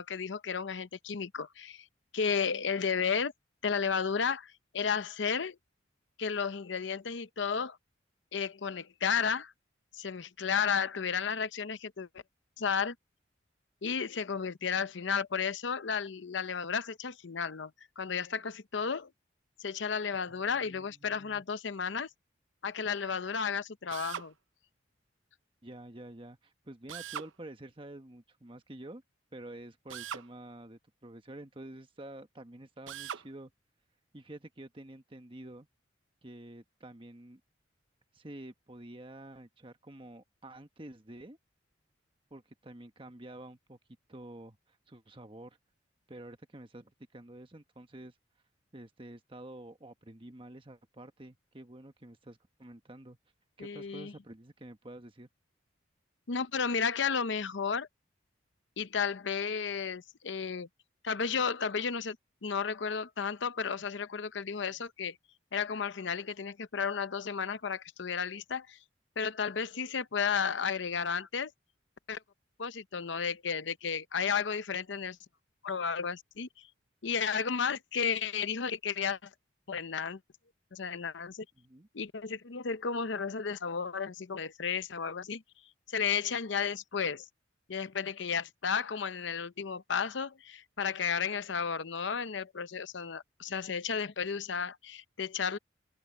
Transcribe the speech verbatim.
que dijo que era un agente químico, que el deber de la levadura era hacer que los ingredientes y todo eh, conectara, se mezclara, tuvieran las reacciones que tuvieran que usar y se convirtiera al final. Por eso la, la levadura se echa al final, ¿no? Cuando ya está casi todo, se echa la levadura y luego esperas unas dos semanas a que la levadura haga su trabajo. Ya, ya, ya. Pues mira, tú al parecer sabes mucho más que yo, pero es por el tema de tu profesor, entonces está, también estaba muy chido. Y fíjate que yo tenía entendido que también se podía echar como antes de, porque también cambiaba un poquito su sabor. Pero ahorita que me estás platicando eso, entonces este he estado o aprendí mal esa parte. Qué bueno que me estás comentando. ¿Qué otras cosas Sí. aprendiste que me puedas decir? No, pero mira que a lo mejor, y tal vez, eh, tal vez yo, tal vez yo no sé, no recuerdo tanto, pero o sea, sí recuerdo que él dijo eso, que era como al final y que tenías que esperar unas dos semanas para que estuviera lista, pero tal vez sí se pueda agregar antes, pero con propósito, ¿no? De que, de que hay algo diferente en el sabor o algo así. Y algo más que dijo que quería hacer como de Nance, o sea, de Nance, Ujú. y que sí quería hacer como cervezas de sabor, así como de fresa o algo así, se le echan ya después, ya después de que ya está, como en el último paso, para que agarren el sabor, ¿no? En el proceso, o sea, no- o sea, se echa después de usar, de echarlo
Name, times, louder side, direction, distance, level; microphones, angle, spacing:
voice 1, 0.0-1.9 2.1-3.3 3.6-5.6 6.2-7.8 8.3-9.5 9.9-12.1 12.6-12.9 13.8-17.7 18.0-19.1 19.6-22.1 22.6-24.3 53.6-54.1 56.3-57.9 58.8-60.7 61.0-62.2 62.4-65.2 65.5-68.8 69.2-71.5 72.1-72.2 72.6-75.2 75.6-76.5 77.0-79.3 79.7-80.2 80.7-81.4 81.9-85.4 85.9-87.2 87.7-95.6, left 6 dB, 70° left, 0.7 m, -33 dB
voice 2, 20.3-21.4 25.6-29.0 29.3-33.5 34.1-35.7 36.2-37.4 38.1-41.4 42.3-43.8 44.1-45.6 46.1-48.1 48.7-53.2 53.6-55.3 81.6-81.9, right 1 dB, 25° right, 1.3 m, -49 dB
Drill, 23.9-24.3 26.9-27.3 29.9-30.3 32.9-33.3, right 8 dB, 85° right, 0.7 m, -40 dB
head